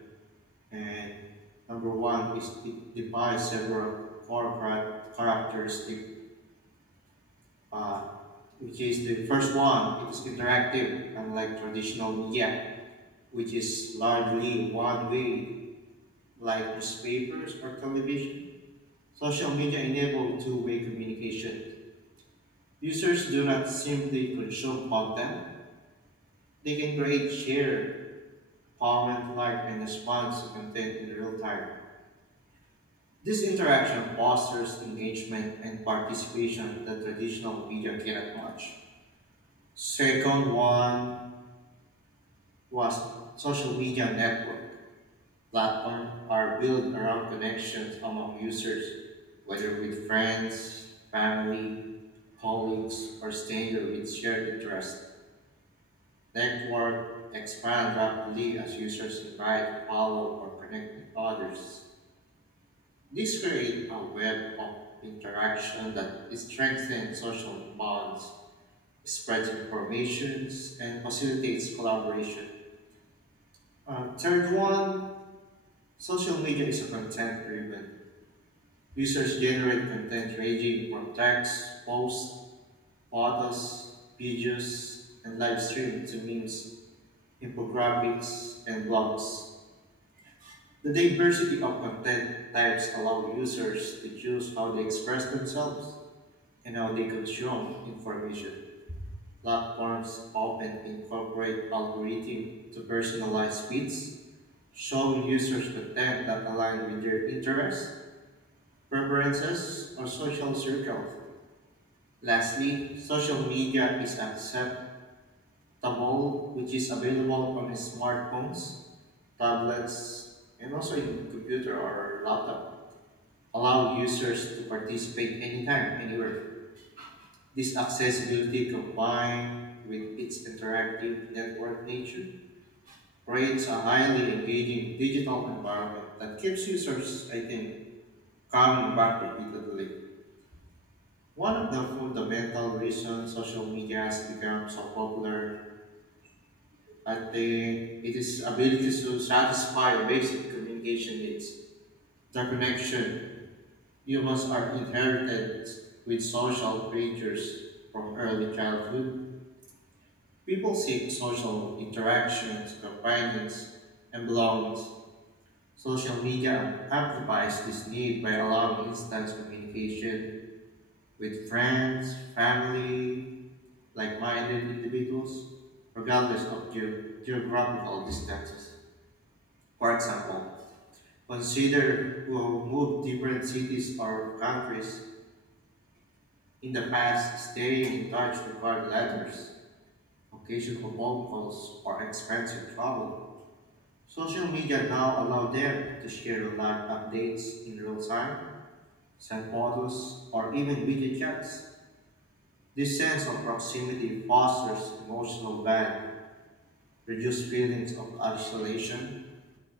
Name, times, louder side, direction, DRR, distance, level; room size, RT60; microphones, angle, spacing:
voice 1, 0.7-1.2 1.7-3.9 4.3-4.8 5.2-6.0 7.7-8.1 8.6-12.5 13.3-15.4 16.4-18.4 19.2-21.6 22.8-25.4 26.6-27.8 28.8-31.6 33.2-38.7 39.8-41.2 42.7-43.0 43.4-44.6 45.5-48.9 49.5-50.8 51.1-51.8 52.4-54.9 56.3-57.0 57.3-60.8 61.1-61.8 63.1-64.7 65.0-68.3 69.0-72.5 73.9-75.0 76.0-77.9 78.9-82.3 83.1-83.9 84.2-85.0 85.2-86.6 87.4-89.5 90.4-90.5 90.8-92.3 92.5-95.7 96.6-98.5 99.4-102.5 102.7-104.1 104.7-107.9 108.9-111.0 112.2-114.7 115.8-118.7 119.4-120.2 120.6-122.6 123.5-126.4 127.0-127.1 127.5-132.2 132.9-133.0 133.3-137.7 138.5-139.9 141.4-145.5 146.9-151.5 152.3-153.1 154.1-155.7 156.1-157.6 157.9-159.2 160.5-163.7 164.1-164.9 165.8-170.3 171.2-173.2 173.9-175.4 175.9-177.0 177.2-178.7 179.8-180.4 181.3-185.0 186.6-189.5 190.5-193.1 194.2-198.4 199.2-201.6 202.7-206.0 207.1-209.1, right 1 dB, 40° right, -2 dB, 1.5 m, -30 dB
12.5 x 8.1 x 2.4 m, 1.3 s
head